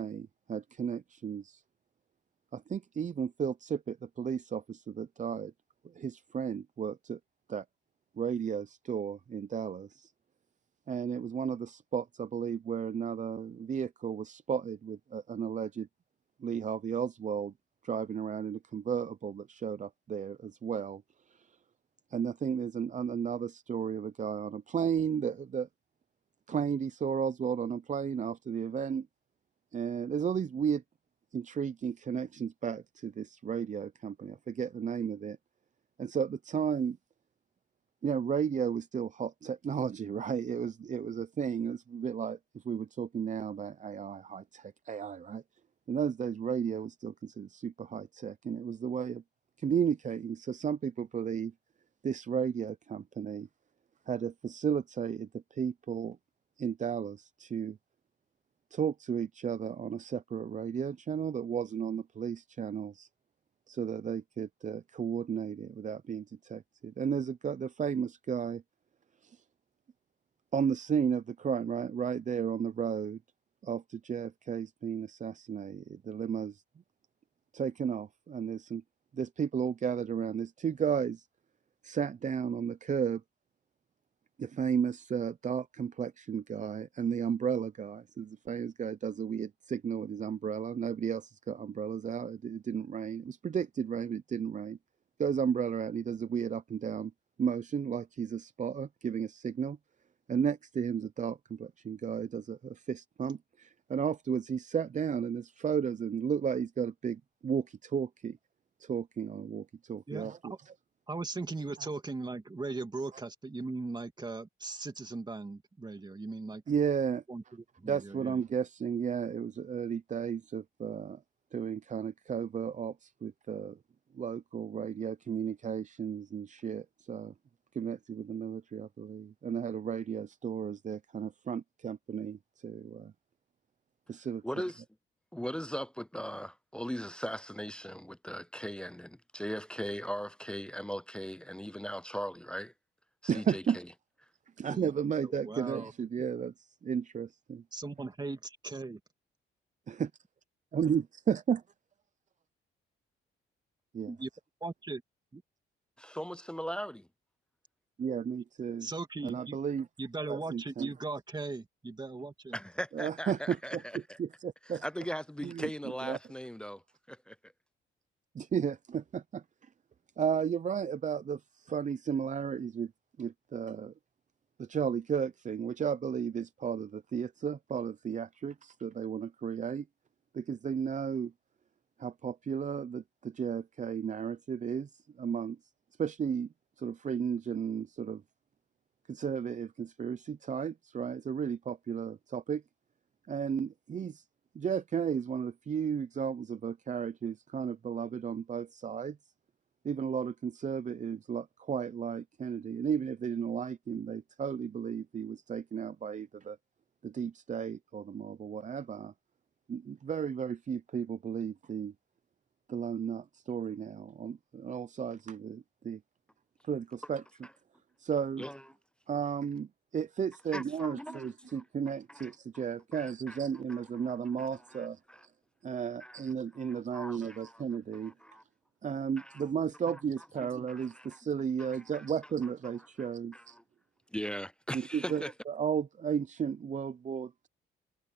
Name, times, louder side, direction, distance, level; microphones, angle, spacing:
voice 1, 0.0-1.6 2.5-5.5 5.8-7.2 7.5-7.6 8.2-10.1 10.9-15.9 16.4-17.5 17.8-21.0 21.3-21.6 22.1-25.7 26.5-29.1 29.7-30.8 31.3-35.4 36.0-37.0 38.0-45.4 45.9-49.2 49.6-51.5 52.0-53.5 54.1-56.2 56.6-57.8 58.7-63.1 63.7-68.6 69.2-69.4 70.5-73.2 73.6-76.6 77.5-78.8 79.1-81.3 81.8-83.2 84.4-94.8 95.2-97.1 97.4-99.8 100.3-108.4 108.8-110.7 116.7-117.2 117.9-121.2 121.5-123.8 124.1-127.3 127.7-133.1 134.1-134.4 143.3-143.8 144.6-147.6 149.9-150.1 150.7-151.6 153.9-154.1 158.0-158.9 159.2-159.9 160.3-160.9 162.9-164.8 165.4-165.7 166.0-166.2 168.3-169.4 170.2-172.9 173.2-173.9 174.6-179.9 180.3-181.3 182.0-185.6 186.0-186.5 186.8-188.2 189.1-192.6 193.3-194.2 194.5-199.2 199.8-206.6 207.0-209.1 209.7-211.9 212.7-216.0 216.6-217.2 218.0-218.5 219.1-225.0 225.6-228.1 228.8-233.6 234.7-237.5, right 7 dB, 40° right, 0.7 m, -34 dB
voice 2, 110.1-110.6 111.1-116.6 117.3-118.4 144.7-144.9 145.2-145.9 147.7-149.0 154.1-154.3 154.6-155.0 155.3-155.4 158.8-159.6 160.0-162.6, right 3 dB, 20° right, 2.5 m, -39 dB
voice 3, 134.4-134.8 135.3-142.7 143.2-143.8 156.0-157.1 162.5-163.8 164.8-166.8 167.1-167.4 218.4-218.6 220.5-221.5 222.1-222.3 222.9-223.4 223.7-223.8 224.4-225.2 226.0-226.2 226.6-227.6 227.9-228.4 229.2-229.4 230.4-231.1 231.9-232.1 233.0-233.6 234.1-235.3, equal, 5° left, 0.3 m, -39 dB
cardioid pair, 90°, 20 cm